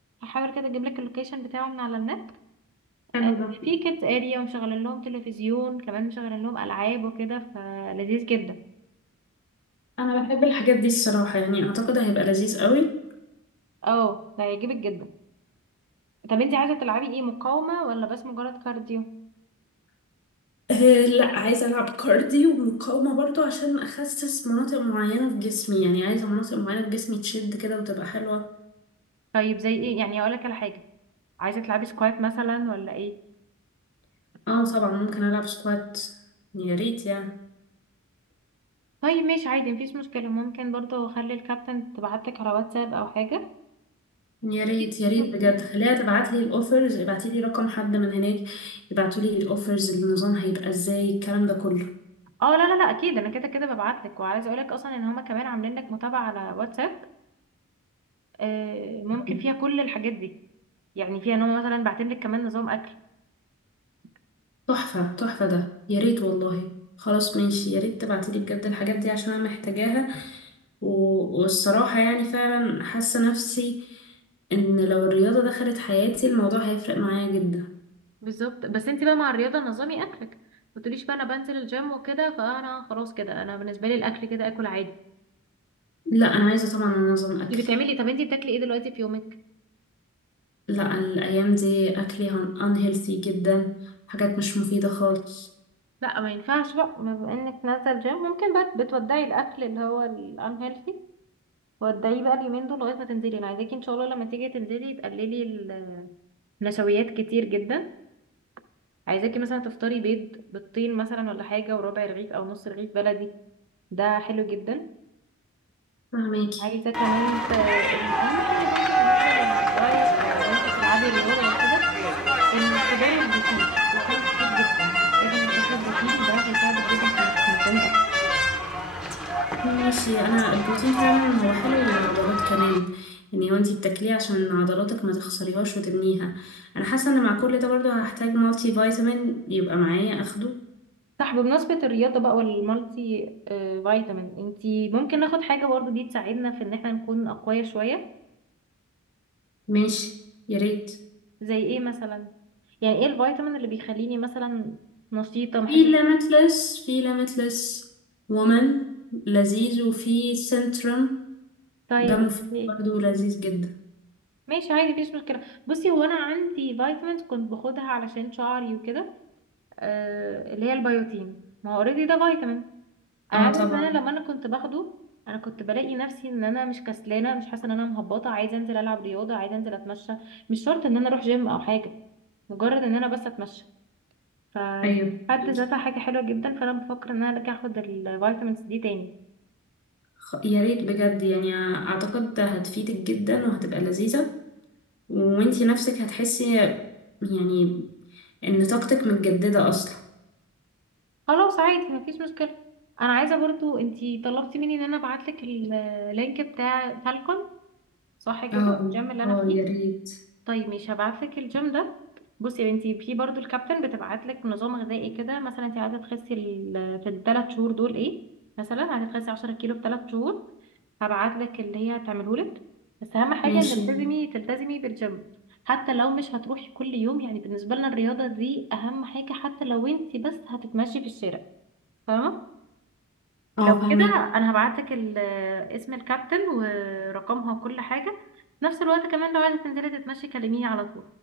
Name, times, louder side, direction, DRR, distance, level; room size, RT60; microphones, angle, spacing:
voice 1, 0.2-2.2 3.2-3.3 3.6-8.6 13.8-15.1 16.2-19.2 29.3-30.8 31.4-33.2 39.0-43.5 45.2-45.6 52.4-57.0 58.4-60.4 61.0-62.9 78.2-80.3 80.8-85.0 87.5-89.3 96.0-101.1 101.8-106.1 106.6-107.9 109.1-113.4 113.9-114.9 116.6-121.9 122.5-128.0 141.2-148.1 151.4-152.3 152.8-154.8 155.1-155.9 161.9-162.7 164.5-169.1 169.8-172.7 173.3-175.0 175.3-181.9 182.5-183.6 184.5-185.0 185.3-189.1 201.3-202.6 203.0-207.5 208.3-209.7 210.5-212.0 212.4-218.2 218.6-220.4 221.0-222.6 223.1-225.3 225.7-231.4 232.1-232.4 233.6-238.2 238.6-241.0, right 5 dB, 70° right, 12 dB, 0.4 m, -26 dB
voice 2, 3.1-3.5 10.0-12.9 20.7-28.5 34.5-36.1 36.5-37.3 44.4-51.9 59.3-59.4 64.7-66.7 67.0-70.5 70.8-73.7 74.5-77.7 86.1-87.5 90.7-93.8 94.1-95.5 116.1-116.6 129.6-140.6 149.7-150.1 150.5-151.0 155.7-157.8 158.3-161.2 162.0-162.4 162.8-163.7 173.3-173.8 184.8-185.1 190.3-194.3 195.1-196.8 197.2-197.9 198.4-200.0 208.5-210.2 223.4-224.0 233.6-234.1, left 1 dB, 60° left, 3 dB, 1.0 m, -23 dB
sound 1, 116.9-132.8, equal, 5° right, 0.6 m, -24 dB
12.5 x 5.8 x 2.4 m, 0.89 s
head